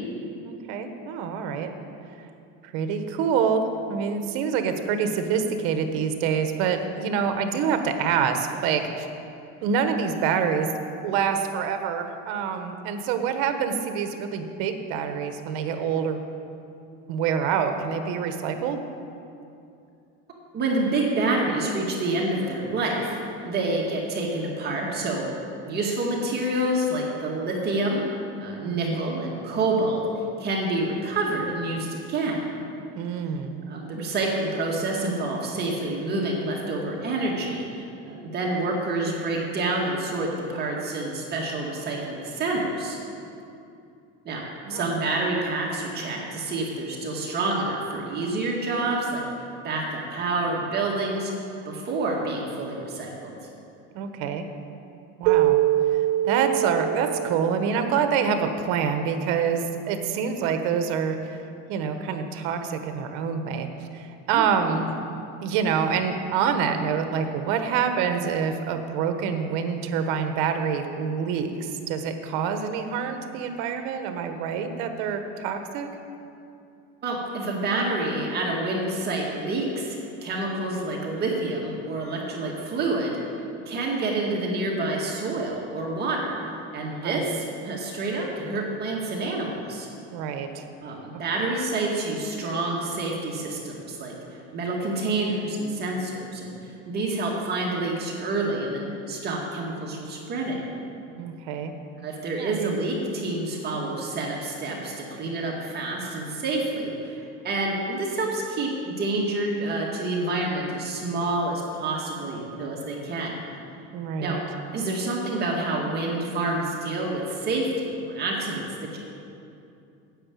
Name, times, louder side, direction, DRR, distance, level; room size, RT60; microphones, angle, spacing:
voice 1, 0.4-1.7 2.6-9.1 9.6-10.7 11.0-16.2 17.1-18.8 28.6-29.0 33.0-33.6 44.6-44.9 53.9-54.5 55.2-55.6 55.9-61.4 61.7-63.7 63.9-64.8 65.4-75.9 86.9-87.3 90.1-90.6 91.1-91.2 101.1-101.7 102.4-102.8 113.9-114.4, right 6 dB, 70° right, 7 dB, 1.3 m, -26 dB
voice 2, 20.5-23.2 23.4-25.2 25.6-28.1 28.4-30.0 30.4-32.5 33.7-43.0 44.3-51.3 51.7-53.3 64.3-64.8 77.0-83.4 83.7-86.4 86.7-89.9 90.8-100.6 102.0-113.4 114.2-114.4 114.7-119.0, right 2 dB, 35° right, -2 dB, 2.0 m, -28 dB
Keyboard (musical), 55.3-58.5, right 13 dB, 90° right, 0.7 m, -24 dB
9.9 x 8.2 x 8.5 m, 2.6 s
cardioid pair, 145°, 30 cm